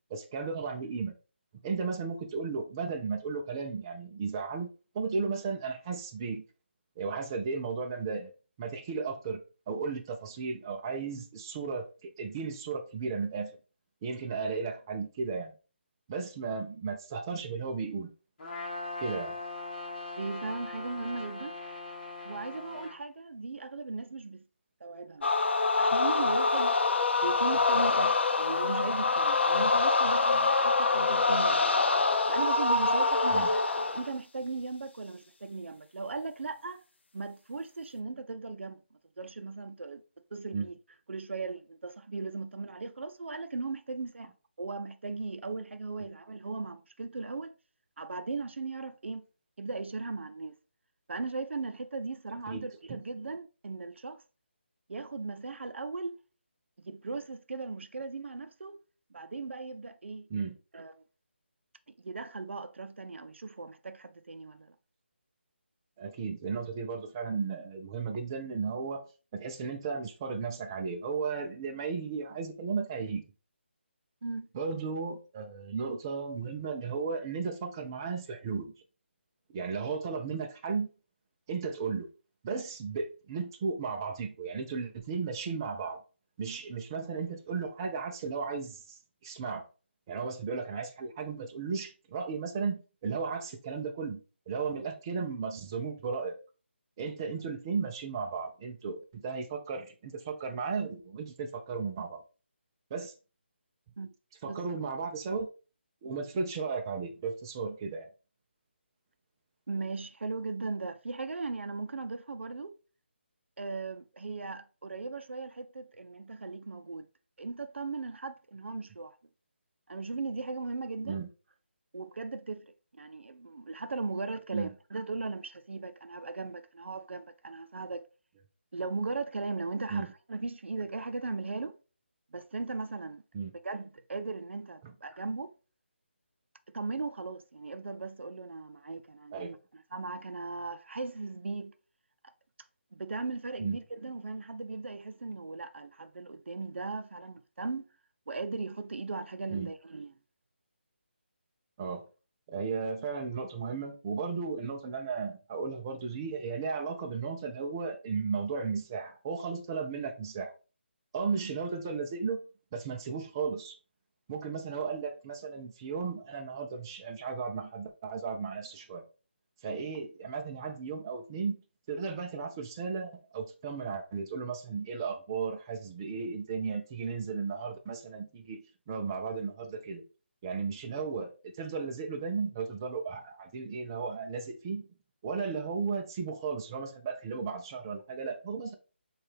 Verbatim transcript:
بس الكلام ده طبعا ليه قيمه. انت مثلا ممكن تقول له بدل ما تقول له كلام يعني يزعله، ممكن تقول له مثلا انا حاسس بيك وحاسس قد ايه الموضوع ده مضايقك، ما تحكي لي اكتر او قول لي التفاصيل، او عايز الصوره، اديني الصوره الكبيره من الاخر، يمكن الاقي لك حل كده يعني. بس ما ما تستهترش باللي هو بيقوله كده يعني. دي فعلا حاجة مهمة جدا. وعايزة بقى أقول حاجة دي أغلب الناس مش بتستوعبها. أحيانا الواحد بيكون محتاج نصيحة، يعني هو مش عايز يتكلم، هو مش عايز حد يسمعه، حتى حد يكون جنبه. فأنا مثلا ببساطة أنت مم. أنت محتاجني جنبك ولا مش محتاجني جنبك؟ لو قالك لأ، ما تفورسش إن أنت تفضل جنبه، ما تفضلش مثلا ت- تتصل مم. بيه كل شوية ال- ده صاحبي ولازم أطمن عليه. خلاص هو قالك إن هو محتاج مساحة، هو محتاج ي- أول حاجة هو يتعامل هو مع مشكلته الأول، ع- بعدين عشان يعرف إيه يبدأ يشيرها مع الناس. فأنا شايفة إن الحتة دي الصراحة اكيد. underrated جدا، إن الشخص ياخد مساحة الأول يبروسس كده المشكلة دي مع نفسه، بعدين بقى يبدأ إيه مم. آم، يدخل بقى أطراف تانية أو يشوف هو محتاج حد تاني ولا لأ. اكيد النقطه دي برضو فعلا مهمه جدا، ان هو ما تحس ان انت مش فارض نفسك عليه، هو لما يجي عايز يكلمك هيجي. مم. برضو آه، نقطه مهمه اللي هو ان انت تفكر معاه في حلول. يعني لو هو طلب منك حل انت تقول له، بس ب... إن انتوا مع بعضيكوا، يعني انتوا الاثنين ماشيين مع بعض، مش مش مثلا انت تقول له حاجه عكس اللي هو عايز يسمعه. يعني هو مثلا بيقول لك انا عايز حل حاجه، ما تقولوش راي مثلا اللي هو عكس الكلام ده كله، اللي هو من الاخر كده ما تصدموش برايك. انت انتوا الاثنين ماشيين مع بعض، انتوا انت هيفكر، انت تفكر معاه وانتوا الاثنين تفكروا مع بعض، بس مم. تفكروا بالظبط. مع بعض سوا، وما تفرضش رايك عليه، باختصار كده يعني. ماشي، حلو جدا. ده في حاجة يعني أنا ممكن أضيفها برضو، آه، هي قريبة شوية لحتة إن أنت خليك موجود، أنت تطمن الحد إن هو مش لوحده. أنا بشوف إن دي حاجة مهمة جدا، امم وبجد بتفرق. يعني حتى لو مجرد كلام، امم انت تقول له انا مش هسيبك، انا هبقى جنبك، انا هقف جنبك، انا هساعدك. لو مجرد كلام، لو انت امم حرفيا مفيش في ايدك اي حاجه تعملها له، بس انت مثلا بجد قادر ان انت تبقى جنبه، طمنه وخلاص. يعني افضل بس قول له انا معاك، انا ايوه. جنبك، انا سامعك، انا حاسس بيك. بتعمل فرق كبير امم جدا، وفعلا الحد بيبدأ يحس انه لا، الحد اللي قدامي ده فعلا مهتم وقادر يحط ايده على الحاجه اللي امم مضايقاني يعني. اه، هي فعلا نقطة مهمة. وبرضو النقطة اللي أنا هقولها برضو دي هي ليها علاقة بالنقطة اللي هو الموضوع المساحة. هو خلاص طلب منك مساحة، اه مش اللي هو تفضل لازق له، بس ما تسيبوش خالص. ممكن مثلا هو قال لك مثلا في يوم انا النهارده مش مش عايز اقعد مع حد، عايز اقعد مع نفسي شويه، فايه يعني مثلا يعدي يوم او اتنين، تقدر بقى تبعت له رساله او تطمن عليه، تقول له مثلا ايه الاخبار، حاسس بايه، إيه الدنيا، تيجي ننزل النهارده مثلا، تيجي نقعد مع بعض النهارده كده. يعني مش اللي هو تفضل لازق له دايما، اللي هو تفضلوا قاعدين ايه اللي هو لازق فيه، ولا اللي هو تسيبه خالص اللي هو مثلا بقى تكلمه بعد شهر ولا حاجه، لا هو مثلا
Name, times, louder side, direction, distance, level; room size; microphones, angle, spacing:
voice 1, 0.1-1.1 1.6-4.7 4.9-6.4 7.0-8.3 8.6-9.4 9.7-13.6 14.0-15.5 16.1-18.1 19.0-19.4 33.3-33.5 40.5-40.7 52.5-53.0 60.3-60.5 66.0-69.0 69.3-73.2 74.5-78.7 79.5-80.9 81.5-82.1 82.4-86.0 86.4-89.6 90.1-94.2 94.5-96.4 97.0-102.2 102.9-103.1 104.4-105.5 106.0-108.1 121.0-121.3 124.5-124.7 129.9-130.1 133.3-133.5 139.3-139.5 143.6-143.8 149.5-149.7 151.8-152.0 152.5-160.5 161.1-162.4 162.7-163.8 164.3-169.0 169.6-171.6 171.9-180.0 180.4-184.8 185.2-188.7, right 5 dB, 20° right, 0.4 m, -35 dB
Trumpet, 18.4-23.0, left 2 dB, 40° left, 1.1 m, -40 dB
voice 2, 20.2-21.6 22.2-24.4 24.8-25.3 25.8-26.8 27.1-31.7 32.3-36.8 37.1-38.8 39.2-40.0 40.3-40.8 41.1-44.3 44.6-47.5 48.0-49.2 49.6-50.6 51.1-54.2 54.9-56.2 56.8-58.8 59.1-60.3 60.7-61.0 61.9-64.7 74.2-74.5 104.0-104.1 104.4-104.6 109.7-112.8 113.6-117.1 117.4-119.2 119.9-121.2 121.9-128.0 128.7-131.8 132.3-133.2 133.6-135.5 136.7-141.7 142.9-147.9 148.3-150.1, right 3 dB, 75° right, 0.5 m, -37 dB
sound 1, 25.2-34.1, left 3 dB, 65° left, 0.6 m, -25 dB
6.2 x 2.4 x 3.3 m
figure-of-eight pair, 160°, 6 cm